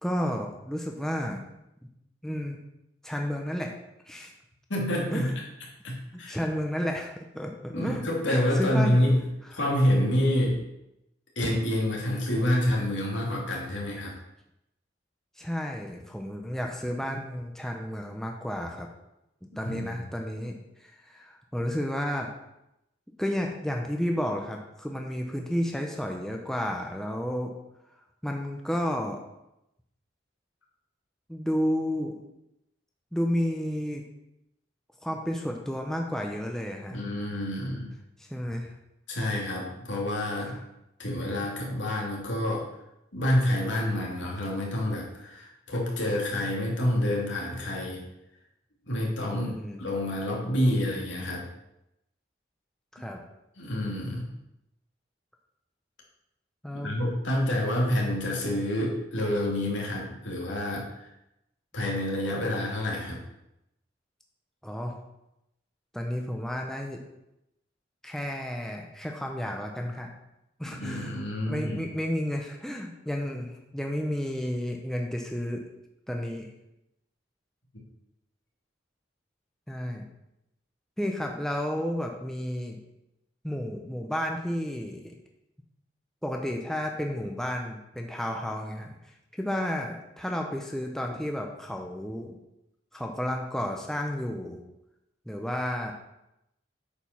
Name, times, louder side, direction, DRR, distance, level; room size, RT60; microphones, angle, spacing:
voice 1, 0.0-1.4 2.2-2.6 3.0-3.7 4.1-4.3 5.1-5.4 6.3-9.0 9.4-9.6 15.4-18.9 19.6-22.3 23.2-27.5 28.2-29.2 31.3-32.2 33.1-34.0 35.0-37.0 38.2-38.7 40.4-40.6 49.3-49.8 52.9-53.2 56.6-56.9 64.6-65.0 65.9-67.0 68.0-70.1 70.6-71.2 71.5-75.7 76.1-76.5 79.7-80.0 81.0-82.8 83.4-85.2 86.2-92.4 92.9-94.6 95.3-95.9, equal, 5° left, 1 dB, 0.8 m, -32 dB
voice 2, 4.7-5.3 5.8-6.4 7.7-9.2 9.5-10.6 11.4-14.1 19.6-19.9 36.9-37.9 39.1-40.6 41.0-42.7 43.1-48.0 48.8-51.4 53.6-54.3 56.8-61.1 61.7-63.2 70.6-71.8, left 1 dB, 80° left, -2 dB, 2.8 m, -28 dB
8.4 x 5.3 x 6.0 m, 0.86 s
head